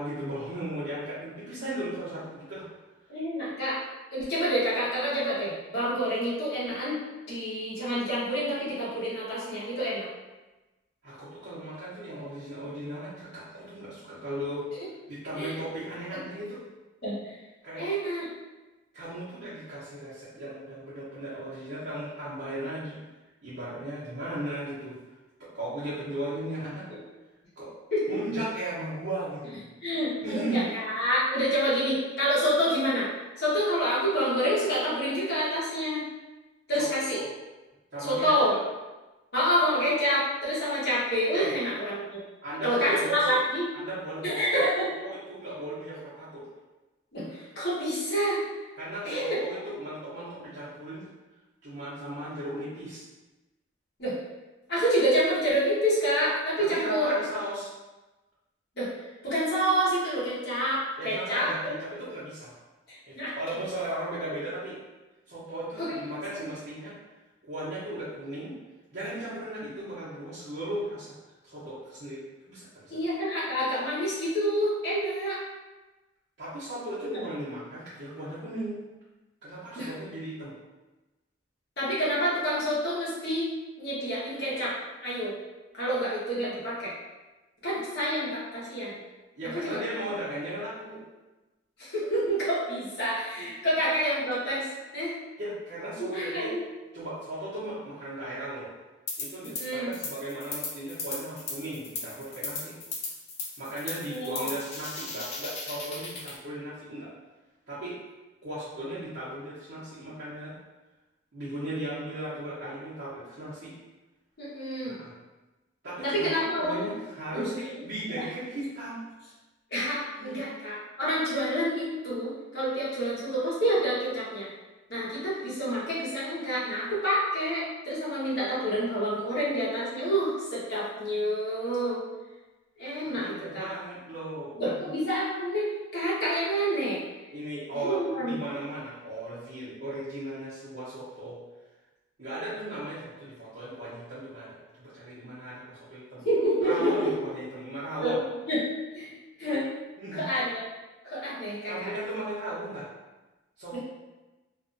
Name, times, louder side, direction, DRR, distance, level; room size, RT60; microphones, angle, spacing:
voice 1, 0.0-2.6 11.0-14.7 15.1-16.6 17.6-17.8 18.9-23.0 23.4-25.0 25.4-26.8 27.6-27.7 28.1-29.6 30.2-30.6 37.1-37.3 37.9-38.2 41.3-41.6 42.4-46.4 48.8-51.1 51.6-53.0 56.6-57.7 61.0-62.5 63.1-64.8 65.3-66.9 67.4-68.5 68.9-71.1 71.5-73.0 76.4-78.8 79.4-80.5 89.3-91.0 95.4-96.5 96.9-98.7 99.2-102.7 103.6-107.1 107.7-108.0 108.4-110.6 111.3-113.7 114.8-115.1 115.8-117.5 117.8-119.0 120.2-120.5 133.0-134.9 137.3-141.4 142.2-146.2 146.6-148.2 150.0-150.2 151.7-152.9 153.6-153.8, right 1 dB, 60° right, -14 dB, 0.9 m, -36 dB
voice 2, 3.1-3.8 4.1-7.0 7.3-10.1 15.3-15.6 17.0-17.3 17.8-18.3 27.9-28.2 29.8-33.1 33.4-36.0 36.7-37.2 38.0-38.6 39.3-42.2 42.6-43.7 44.2-44.9 47.1-48.4 49.0-49.4 54.0-54.1 54.7-57.2 58.8-58.9 59.2-61.5 63.2-63.3 65.8-66.2 72.9-75.4 77.0-77.2 79.8-79.9 81.8-84.7 85.0-85.3 85.7-86.9 87.6-89.0 89.6-89.7 91.8-94.7 94.9-95.1 96.0-96.6 99.4-99.9 104.0-104.5 114.4-115.0 116.0-116.8 117.3-117.4 118.1-118.2 119.7-124.5 124.9-132.0 132.8-133.7 134.6-137.0 137.7-138.3 146.2-147.1 148.0-148.1 148.5-148.7 148.9-149.1 149.4-149.6 150.1-150.7 151.0-151.9 153.7-153.8, equal, 55° left, -8 dB, 0.9 m, -28 dB
sound 1, 99.1-99.6 99.9-106.4, left 3 dB, 35° left, 0.4 m, -37 dB
2.5 x 2.3 x 2.5 m, 1.1 s
head